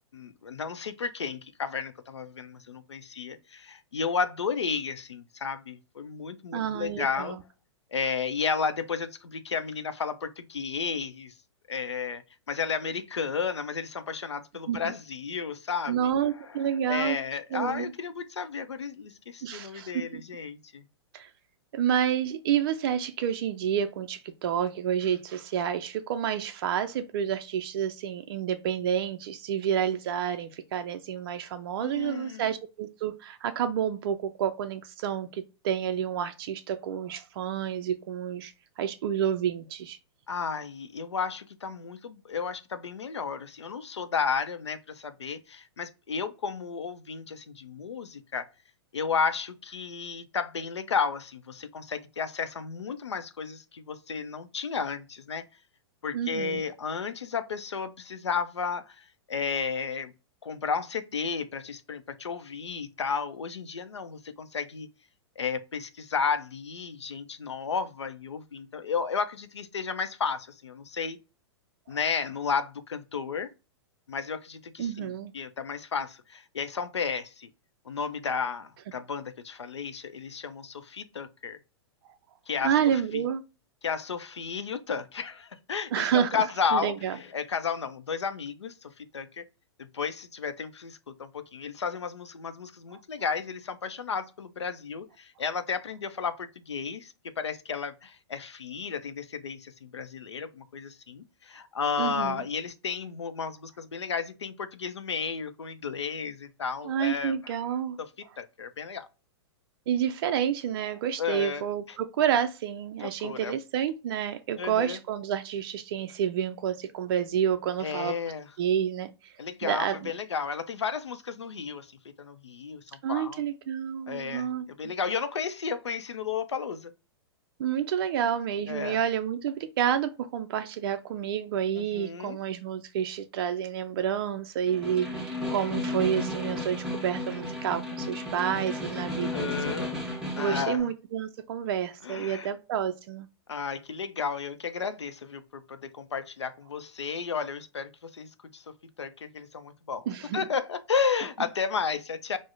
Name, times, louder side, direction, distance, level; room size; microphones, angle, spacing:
voice 1, 0.1-7.4 7.9-11.3 11.7-12.2 12.5-16.0 16.9-20.8 31.8-32.4 40.3-48.5 48.9-55.4 56.0-60.1 60.4-64.9 65.4-71.2 71.9-73.5 74.1-77.5 77.9-81.6 82.5-82.7 83.1-83.2 83.8-89.4 89.9-107.6 108.0-108.1 108.4-109.1 111.2-112.0 113.0-113.5 114.6-115.0 117.8-118.5 119.4-121.9 122.2-123.4 124.1-126.9 128.7-129.0 131.8-132.4 139.1-139.9 140.4-140.9 142.0-142.5 143.5-148.6 149.0-150.1 150.3-152.4, left 6 dB, 85° left, 0.5 m, -33 dB
voice 2, 6.5-7.4 14.7-14.8 15.9-17.2 17.5-17.9 19.4-20.2 21.1-21.3 21.7-40.0 56.1-56.6 74.8-75.3 82.1-82.2 82.6-83.4 85.9-86.4 86.7-87.2 102.0-102.4 106.8-108.0 109.9-118.1 118.6-119.3 119.6-120.1 123.0-124.9 127.6-139.8 140.4-143.3 150.1-150.4, right 9 dB, 55° right, 0.4 m, -29 dB
Snare drum, 134.7-140.8, left 1 dB, 5° right, 1.0 m, -34 dB
4.7 x 2.0 x 2.4 m
figure-of-eight pair, 110°, 14 cm